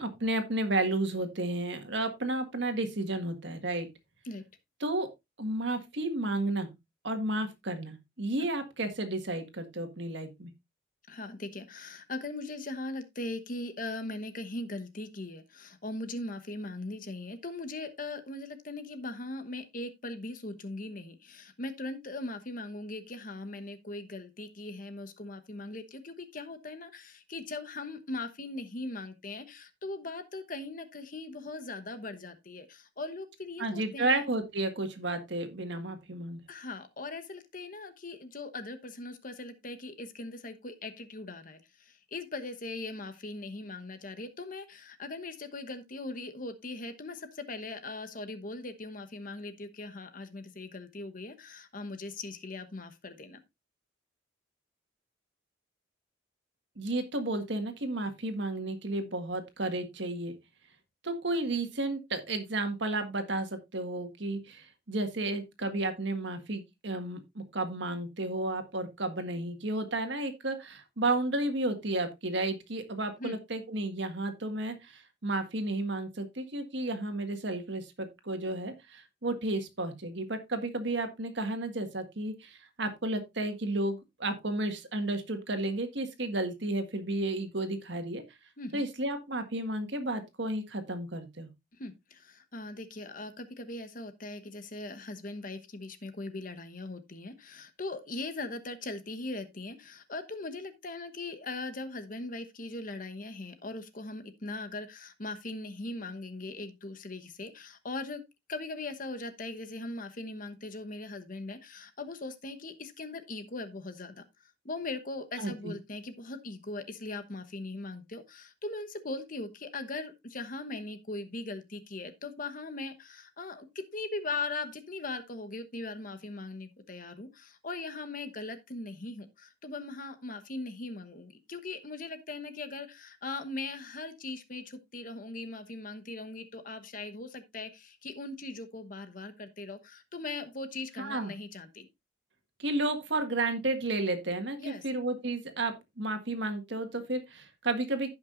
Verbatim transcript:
अपने अपने वैल्यूज होते हैं और अपना अपना डिसीजन होता है, राइट? राइट। तो माफी मांगना और माफ करना, ये आप कैसे डिसाइड करते हो अपनी लाइफ में? हाँ, देखिए, अगर मुझे जहाँ लगता है कि अ, मैंने कहीं गलती की है और मुझे माफ़ी माँगनी चाहिए, तो मुझे अ, मुझे लगता है ना कि वहाँ मैं एक पल भी सोचूँगी नहीं। मैं तुरंत माफ़ी माँगूँगी कि हाँ, मैंने कोई गलती की है, मैं उसको माफ़ी माँग लेती हूँ। क्योंकि क्या होता है ना कि जब हम माफ़ी नहीं माँगते हैं, तो वो बात कहीं न कहीं बहुत ज़्यादा बढ़ जाती है और लोग फिर ये हाँ जी, सोचते हैं। ड्रैग होती है कुछ बातें बिना माफी मांगे। हाँ, और ऐसा लगता है ना कि जो अदर पर्सन है उसको ऐसा लगता है कि इसके अंदर शायद कोई एटीट्यूड आ रहा है। इस वजह से ये माफ़ी नहीं माँगना चाह रही है। तो मैं, अगर मेरे से कोई गलती हो रही होती है तो मैं सबसे पहले अ, सॉरी बोल देती हूँ, माफ़ी माँग लेती हूँ कि हाँ, आज मेरे से ये गलती हो गई है। अ, मुझे इस चीज़ के लिए आप माफ़ कर देना। ये तो बोलते हैं ना कि माफी मांगने के लिए बहुत करेज चाहिए। तो कोई रीसेंट एग्जाम्पल आप बता सकते हो कि जैसे कभी आपने माफी अम, कब मांगते हो आप और कब नहीं, कि होता है ना एक बाउंड्री भी होती है आपकी, राइट? कि अब आपको हुँ, लगता है कि नहीं, यहाँ तो मैं माफी नहीं मांग सकती क्योंकि यहाँ मेरे सेल्फ रिस्पेक्ट को जो है वो ठेस पहुंचेगी। बट कभी कभी आपने कहा ना, जैसा कि आपको लगता है कि लोग आपको मिसअंडरस्टूड कर लेंगे कि इसकी गलती है फिर भी ये ईगो दिखा रही है, हुँ, तो हुँ। इसलिए आप माफी मांग के बात को वहीं खत्म करते हो। हुँ। अ, देखिए, अ, कभी-कभी ऐसा होता है कि जैसे हस्बैंड वाइफ़ के बीच में कोई भी लड़ाइयाँ होती हैं, तो ये ज़्यादातर चलती ही रहती हैं। अ, तो मुझे लगता है ना कि अ, जब हस्बैंड वाइफ़ की जो लड़ाइयाँ हैं और उसको हम इतना अगर माफ़ी नहीं माँगेंगे एक-दूसरे से, और कभी-कभी ऐसा हो जाता है कि जैसे हम माफ़ी नहीं माँगते, जो मेरे हस्बैंड हैं, अब वो सोचते हैं कि इसके अंदर ईगो है बहुत ज़्यादा। वो मेरे को हाँ ऐसा जी। बोलते हैं कि बहुत ईगो है इसलिए आप माफ़ी नहीं माँगते हो। तो मैं उनसे बोलती हूँ कि अगर जहाँ मैंने कोई भी गलती की है तो वहाँ मैं अ, कितनी भी बार, आप जितनी बार कहोगे उतनी बार माफ़ी मांगने को तैयार हूँ, और यहाँ मैं गलत नहीं हूँ, तो मैं वहाँ माफ़ी नहीं मांगूंगी। क्योंकि मुझे लगता है ना कि अगर अ, मैं हर चीज़ में झुकती रहूंगी, माफ़ी मांगती रहूंगी, तो आप शायद हो सकता है कि उन चीज़ों को बार बार करते रहो, तो मैं वो चीज़ करना हाँ, नहीं चाहती। कि लोग फॉर ग्रांटेड ले लेते हैं ना कि यस। फिर वो चीज़ आप माफ़ी माँगते हो तो फिर कभी-कभी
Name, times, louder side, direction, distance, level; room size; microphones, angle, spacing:
voice 1, 0.0-3.9 4.8-5.1 5.4-6.7 7.0-10.5 33.6-36.4 56.8-60.3 61.0-88.2 88.7-91.5 115.4-115.7 141.0-141.3 142.6-148.1, right 2 dB, 60° right, 1.8 m, -32 dB
voice 2, 11.1-34.3 36.5-53.4 73.2-73.4 88.6-88.9 91.8-108.2 108.5-141.9 144.6-144.9, left 2 dB, 45° left, 1.1 m, -40 dB
16.0 x 5.9 x 2.5 m
head